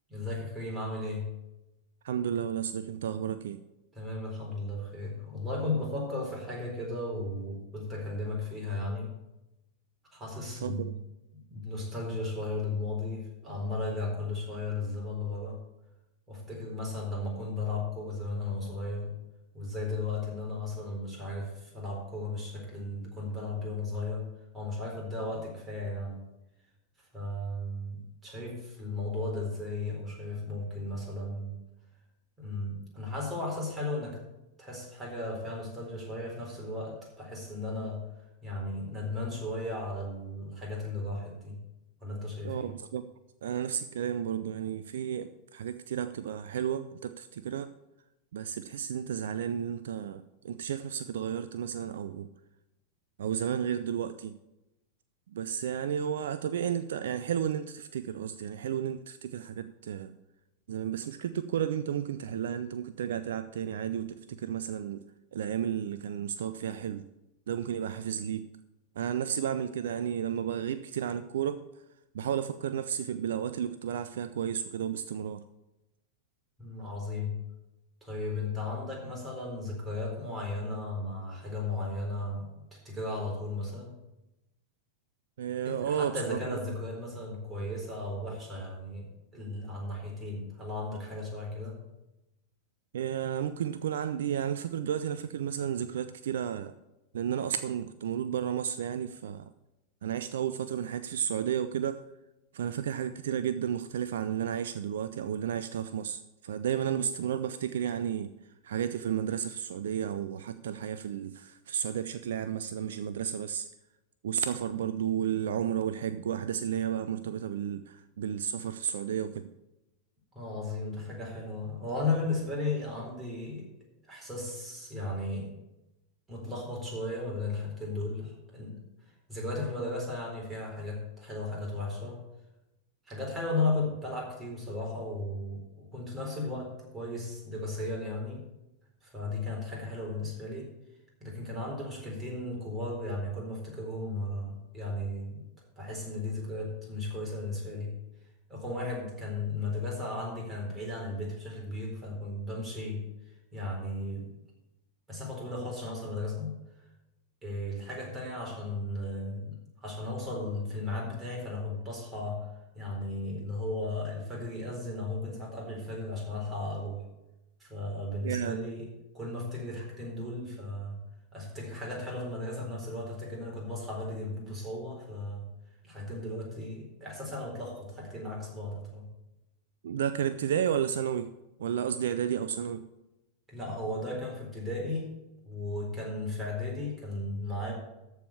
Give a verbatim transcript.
ازيك يا كريم عامل ايه؟ الحمد لله والله يا صديقي، انت اخبارك ايه؟ تمام الحمد لله بخير، والله كنت بفكر في حاجة كده وقلت أكلمك فيها يعني. حاسس اتفضل. بنوستالجيا شوية للماضي، عمال أرجع كل شوية للزمن لورا، وأفتكر مثلا لما كنت بلعب كورة زمان وأنا صغير، وإزاي دلوقتي إن أنا مثلا مش عارف ألعب كورة بالشكل اللي كنت بلعب بيه وأنا صغير، أو مش عارف أديها وقت كفاية يعني. فشايف الموضوع ده إزاي، أو شايف ممكن مثلا. أمم، انا حاسس هو احساس حلو انك تحس بحاجه فيها نوستالجيا شويه، في نفس الوقت بحس ان انا يعني ندمان شويه على الحاجات اللي راحت دي. ولا انت شايف اه ايه؟ بالظبط، انا نفس الكلام برضو، يعني في حاجات كتيرة بتبقى حلوة انت بتفتكرها، بس بتحس ان انت زعلان ان انت انت شايف نفسك اتغيرت مثلا، او او زمان غير دلوقتي. بس يعني هو طبيعي ان انت، يعني حلو ان انت تفتكر، قصدي يعني حلو ان انت تفتكر حاجات آه، زمان. بس مشكلة الكورة دي انت ممكن تحلها، انت ممكن ترجع تلعب تاني عادي وتفتكر مثلا الايام اللي كان مستواك فيها حلو. ده ممكن يبقى حافز ليك. انا عن نفسي بعمل كده، يعني لما بغيب كتير عن الكورة بحاول افكر نفسي في الاوقات اللي كنت بلعب فيها كويس وكده وباستمرار. أمم، عظيم. طيب انت عندك مثلا ذكريات معينه مع حاجه معينه تفتكرها على طول مثلا؟ اه آه، حتى اذا كانت بصراحة. ذكريات مثلا كويسه او وحشه يعني، ال- على الناحيتين، هل عندك حاجه شبه كده؟ آه، ممكن تكون عندي، يعني فاكر دلوقتي، انا فاكر مثلا ذكريات كتيرة، لان انا اصلا كنت مولود برا مصر يعني. ف انا عشت اول فترة من حياتي في السعودية وكده، فانا فاكر حاجات كتيرة جدا مختلفة عن اللي انا عايشها دلوقتي او اللي انا عشتها في مصر. فدايما انا باستمرار بفتكر يعني حاجاتي في المدرسة في السعودية، او حتى الحياة في ال... في السعودية بشكل عام، مثلا مش المدرسة بس، والسفر برضو والعمرة والحج واحداث اللي هي بقى مرتبطة بال... بالسفر في السعودية وكده. اه عظيم، ده حاجه حلوه. هو انا بالنسبه لي عندي احساس يعني متلخبط شوية ما بين الحاجتين دول. ذكرياتي في المدرسة يعني فيها حاجات حلوة وحاجات وحشة. حاجات حلوة إن أنا كنت بلعب كتير بصراحة، و- وكنت في نفس الوقت كويس دراسيا يعني، فدي كانت حاجة حلوة بالنسبة لي. لكن كان عندي مشكلتين كبار يعني، كل ما أفتكرهم آه، يعني بحس إن دي ذكريات مش كويسة بالنسبة لي. رقم واحد، كان المدرسة عندي كانت بعيدة عن البيت بشكل كبير، فأنا كنت بمشي يعني مسافة طويلة خالص عشان أوصل المدرسة. إيه، الحاجة التانية، عشان عشان أوصل في الميعاد بتاعي، فأنا كنت بصحى يعني اللي هو الفجر يأذن أو ممكن ساعات قبل الفجر عشان ألحق أروح. فبالنسبة يا لي كل ما أفتكر الحاجتين دول، فأفتكر حاجات حلوة في المدرسة، في نفس الوقت أفتكر إن أنا كنت بصحى بدري بصعوبة. فالحاجتين دلوقتي إحساسي أنا متلخبط، حاجتين عكس بعض طبعا. ده كان ابتدائي ولا ثانوي، ولا قصدي اعدادي او ثانوي؟ لا، هو ده كان في ابتدائي، وكان في إعدادي كان معايا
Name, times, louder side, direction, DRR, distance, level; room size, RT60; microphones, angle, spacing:
voice 1, 0.1-1.3 3.9-9.1 10.1-11.0 11.5-15.6 16.3-19.2 19.5-24.3 24.5-26.3 27.1-31.6 32.4-34.2 34.6-41.6 42.0-42.7 76.6-77.4 78.0-83.9 85.6-91.8 120.3-123.7 124.0-125.5 126.3-132.2 133.1-138.4 139.0-140.7 141.2-145.4 145.8-148.0 148.5-154.3 155.1-156.9 157.4-167.0 167.6-171.0 171.3-175.5 175.8-179.1 183.5-185.1 185.4-187.7, left 2 dB, 15° right, -2 dB, 4.2 m, -35 dB
voice 2, 2.0-3.6 10.6-10.9 42.4-43.1 43.4-47.7 48.3-52.3 53.2-54.3 55.3-60.1 60.7-65.0 65.3-67.1 67.5-68.5 69.0-71.7 72.1-75.4 85.4-86.6 92.9-96.7 97.1-99.5 100.0-102.0 102.5-108.3 108.6-113.7 114.2-119.5 168.2-168.6 179.8-181.3 181.6-182.8, right 9 dB, 60° right, 12 dB, 0.4 m, -32 dB
13.5 x 4.8 x 7.1 m, 0.95 s
figure-of-eight pair, 90°, 0 cm